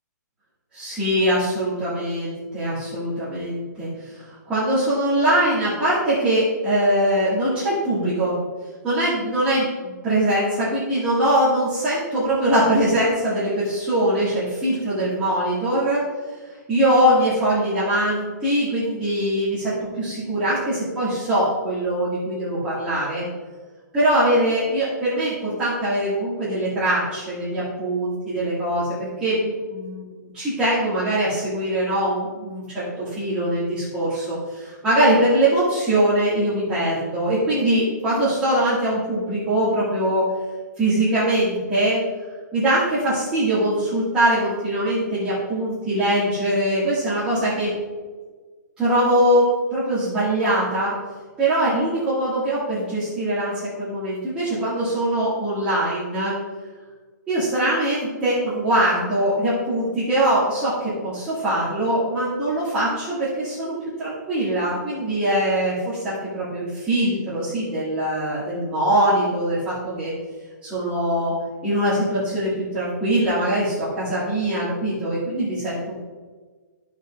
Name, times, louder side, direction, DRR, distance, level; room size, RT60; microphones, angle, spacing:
voice 1, 0.7-8.3 8.8-16.1 16.7-23.2 23.9-30.0 30.3-40.3 40.8-42.0 42.5-47.7 48.8-50.9 51.4-56.4 57.3-70.1 70.6-71.3 71.6-76.0, right 1 dB, 10° right, -13 dB, 2.1 m, -22 dB
14.5 x 5.2 x 2.5 m, 1.4 s
hypercardioid pair, 175°, 10 cm